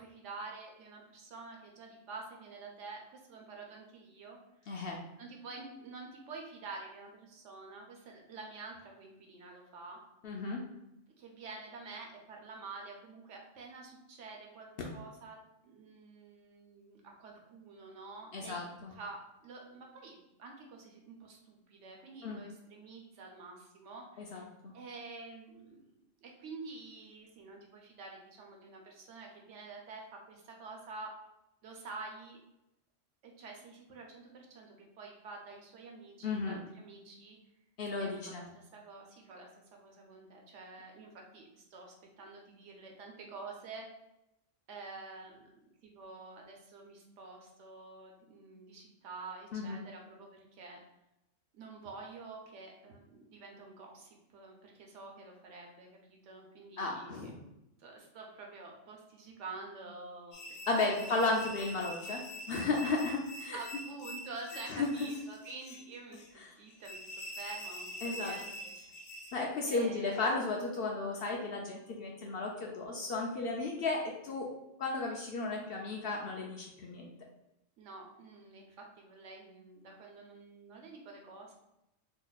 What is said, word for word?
puoi fidare di una persona che già di base viene da te, questo l'ho imparato anche io, eh. non, ti puoi, non ti puoi fidare di una persona, questa è la mia altra coinquilina lo fa, mm-hmm. che viene da me e parla male, o comunque appena succede qualcosa mh, a qualcuno, no? Esatto. Fa, lo, ma poi anche cose un po' stupide, quindi mm. lo estremizza al massimo. Esatto. E, E quindi sì, non ti puoi fidare, diciamo, di una persona che viene da te, fa questa cosa, lo sai, e cioè sei sicuro al cento per cento che poi va dai suoi amici, mm-hmm. dagli altri amici e lo dice. Fa la stessa cosa, sì, fa la stessa cosa con te. Cioè, io infatti sto aspettando di dirle tante cose, eh, tipo adesso mi sposto mh, di città, eccetera, mm-hmm. proprio perché non voglio che diventa un gossip, perché so che lo farebbe, capito? Quindi ah. sto proprio posticipando. Vabbè, fallo anche per il Maroce. Appunto, cioè, capito? Quindi io mi sto zitta, mi sto ferma. Esatto. Beh, questo è utile farlo, soprattutto quando sai che la gente ti mette il malocchio addosso, anche le amiche, e tu, quando capisci che non è più amica, non le dici più niente. No, mh, infatti con lei, da quando non, non le dico le cose,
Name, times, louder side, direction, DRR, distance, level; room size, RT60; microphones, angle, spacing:
voice 1, 0.0-4.4 5.2-10.0 11.2-24.4 24.7-25.9 26.2-31.1 31.6-32.4 33.2-37.4 38.0-43.9 44.7-45.6 45.8-50.8 51.5-57.4 57.8-61.2 63.5-68.7 69.6-70.5 77.8-81.5, right 3 dB, 70° right, 1 dB, 1.0 m, -48 dB
voice 2, 4.7-5.0 10.2-10.6 18.3-18.9 22.2-22.4 24.2-24.7 36.2-36.6 37.8-38.4 49.5-49.8 56.8-57.4 60.7-62.2 62.5-63.6 64.7-65.1 68.0-68.4 69.3-74.5 74.8-77.1, left 3 dB, 65° left, 0 dB, 0.6 m, -34 dB
sound 1, 60.3-69.4, equal, 85° left, 1.0 m, -45 dB
2.9 x 2.3 x 3.9 m, 0.87 s
omnidirectional pair, 1.3 m